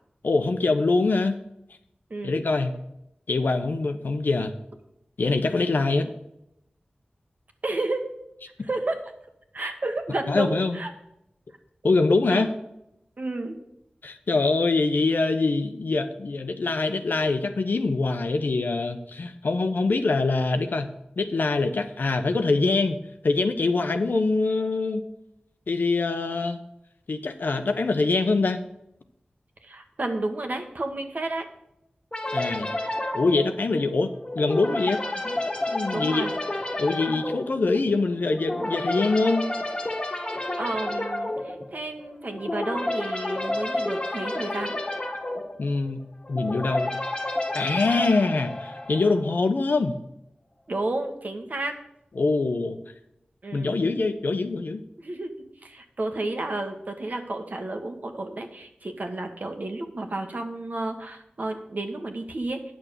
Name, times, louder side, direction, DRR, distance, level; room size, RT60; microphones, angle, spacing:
voice 1, 0.2-1.4 2.2-2.7 3.3-4.5 5.2-6.1 10.3-10.8 11.8-12.5 14.0-20.9 21.2-23.0 23.2-25.0 25.7-26.6 27.1-28.6 32.3-32.7 33.1-35.4 35.7-36.3 36.8-39.4 45.6-46.0 46.3-47.0 47.5-50.0 52.2-52.8 53.5-54.8, left 3 dB, 80° left, 7 dB, 1.0 m, -24 dB
voice 2, 2.1-2.4 7.6-8.1 8.6-9.0 9.5-10.9 11.8-12.0 12.3-12.5 13.2-13.5 29.6-31.5 35.9-36.3 40.2-44.8 50.7-51.7 53.4-53.8 55.0-62.6, right 2 dB, 60° right, 4 dB, 1.5 m, -31 dB
sound 1, 32.1-49.3, left 1 dB, 30° left, 1.5 m, -30 dB
9.6 x 6.3 x 6.8 m, 0.82 s
wide cardioid pair, 80°, 3 cm